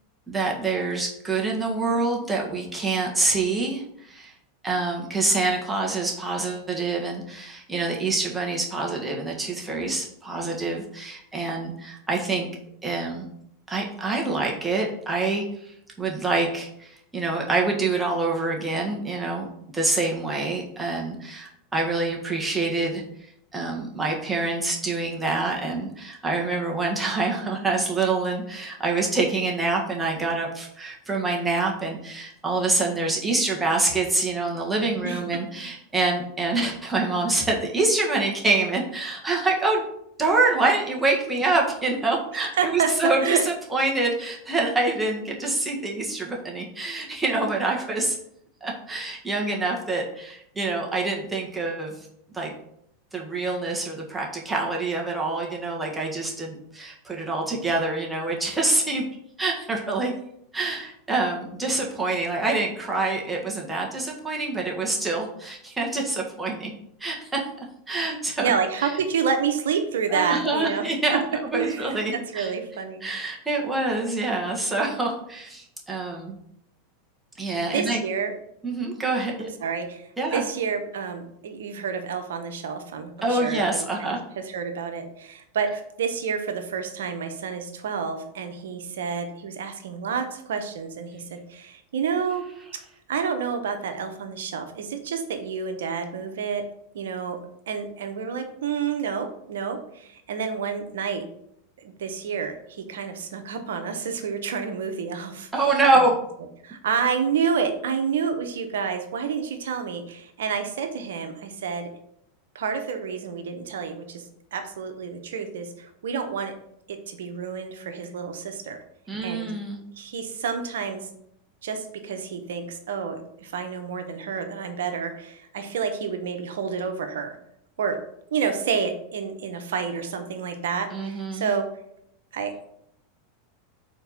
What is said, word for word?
that there's good in the world that we can't see, um, 'cause Santa Claus is positive and, you know, the Easter Bunny is positive and the Tooth Fairy's positive, and I think, um, I I like it. I would like you know, I would do it all over again, you know, the same way, and I really appreciated, um, my parents doing that, and I remember one time when I was little and I was taking a nap and I got up f from my nap and all of a sudden there's Easter baskets, you know, in the living room and and and my mom said, "The Easter Bunny came," and I'm like, "Oh, darn, why didn't you wake me up?" You know? I was so disappointed that I didn't get to see the Easter Bunny, you know, but I was young enough that, you know, I didn't think of, like, the realness or the practicality of it all, you know, like, I just didn't put it all together, you know? It just seemed really, um, disappointing. Like, I didn't cry, it wasn't that disappointing, but it was still, yeah, disappointing. Yeah, So like, "How could you let me sleep through that?" You know? Yeah, it was really That's really funny. it was, yeah, so, um, yeah, and This I year mhm, go I'm ahead. sorry. Yeah. This year, um, y you've heard of Elf on the Shelf, I'm I'm Oh, sure yes, everybody has uh-huh. has heard about it, but this year, for the first time my son is twelve, and he said he was asking lots of questions, and he said, "You know, I don't know about that Elf on the Shelf. Is it just that you and dad move it?" You know? And and we were like, "Mm, no, no." And then one night this year, he kind of snuck up on us as we were trying to move the elf, Oh, and he no. said, "I knew it, I knew it was you guys. Why didn't you tell me?" And I said to him, I said, "Part of the reason we didn't tell you," which is absolutely the truth, "is we don't want it it to be ruined for his little sister." And Mm. he sometimes just because he thinks, "Oh, if I know more than her, then I'm better," I feel like he would maybe hold it over her or, you know, say it in in a fight or something like that. Mhm. So I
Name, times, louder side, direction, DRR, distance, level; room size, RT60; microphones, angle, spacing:
voice 1, 0.3-4.3 4.6-12.5 12.8-13.3 13.7-23.0 23.5-39.8 40.2-48.2 48.6-52.0 52.3-52.5 53.1-59.0 59.4-60.1 60.5-66.7 67.0-67.4 67.9-68.5 68.8-68.9 70.1-71.2 71.5-72.5 73.0-76.4 77.4-78.0 78.6-79.5 80.2-80.5 83.2-84.2 105.5-106.1 119.1-119.8 130.9-131.5, right 3 dB, 10° right, -2 dB, 1.6 m, -26 dB
voice 2, 42.6-42.9 43.2-43.4 68.4-70.9 71.5-72.0 72.3-73.1 77.7-78.3 79.6-84.2 84.4-92.4 93.1-96.6 96.9-97.4 97.7-101.2 102.0-106.0 106.6-111.9 112.5-114.2 114.5-116.5 116.9-118.8 119.2-119.5 120.0-121.1 121.6-127.3 127.8-128.0 128.3-131.7 132.3-132.7, right 6 dB, 80° right, 6 dB, 1.0 m, -29 dB
4.5 x 4.4 x 5.7 m, 0.73 s
hypercardioid pair, 110°, 0 cm